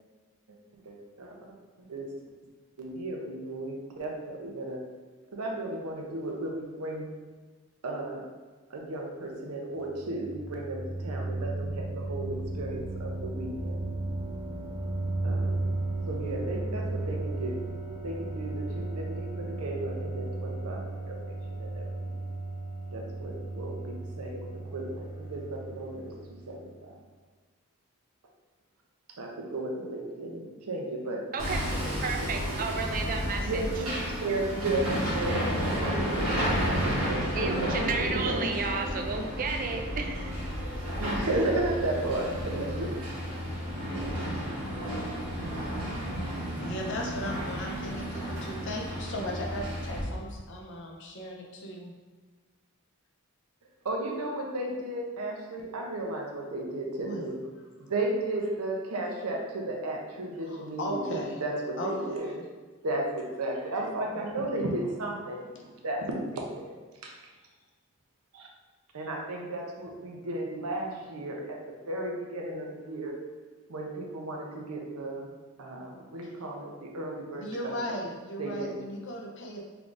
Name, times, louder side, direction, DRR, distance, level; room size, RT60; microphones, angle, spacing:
voice 1, 0.8-1.4 1.9-2.1 2.8-4.8 5.3-7.1 7.8-8.3 8.7-13.8 15.2-15.8 16.1-17.6 18.0-22.1 22.9-26.9 29.2-31.3 31.6-32.3 33.4-38.4 41.0-42.9 53.8-57.4 57.8-62.3 62.8-66.8 67.0-67.1 68.3-68.5 68.9-73.2 73.7-75.3 75.6-78.0 78.4-78.7, right 2 dB, 90° right, 0 dB, 0.7 m, -34 dB
sound 1, 9.8-26.5, right 2 dB, 75° left, 1.5 m, -35 dB
voice 2, 31.3-31.7 32.0-33.7 37.3-40.3, right 4 dB, 40° right, 4 dB, 0.3 m, -32 dB
Hammer, 31.4-50.0, equal, 65° right, 1.1 m, -32 dB
voice 3, 46.6-51.9 57.0-57.2 60.4-61.4 61.8-62.4 77.3-79.6, left 1 dB, 55° left, 0 dB, 0.6 m, -37 dB
3.7 x 3.4 x 2.5 m, 1.4 s
head